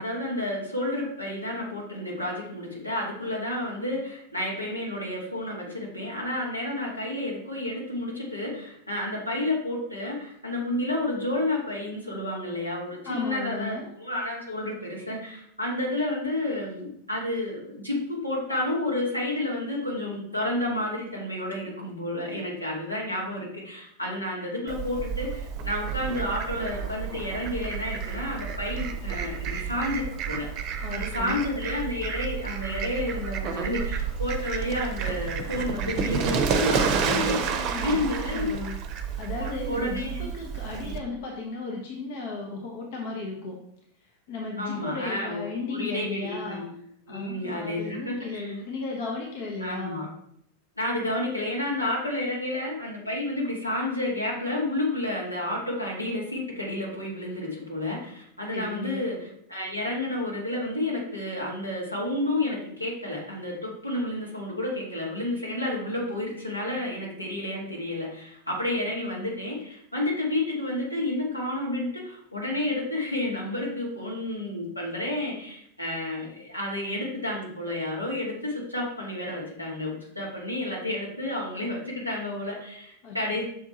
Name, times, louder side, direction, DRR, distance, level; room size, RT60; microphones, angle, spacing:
voice 1, 0.0-37.5 37.8-38.5 39.4-40.2 40.8-40.9 44.6-45.4 45.7-46.7 47.1-48.6 49.6-50.1 50.8-83.4, left 1 dB, 90° left, -4 dB, 1.9 m, -30 dB
voice 2, 13.0-13.9 30.8-31.4 37.1-38.8 39.1-43.6 44.3-46.6 47.1-50.1 58.5-59.0 83.0-83.2, left 3 dB, 55° left, 0 dB, 1.0 m, -35 dB
Fowl, 24.7-41.0, right 6 dB, 35° right, 0.7 m, -30 dB
6.3 x 3.6 x 4.2 m, 0.71 s
figure-of-eight pair, 90°, 0 cm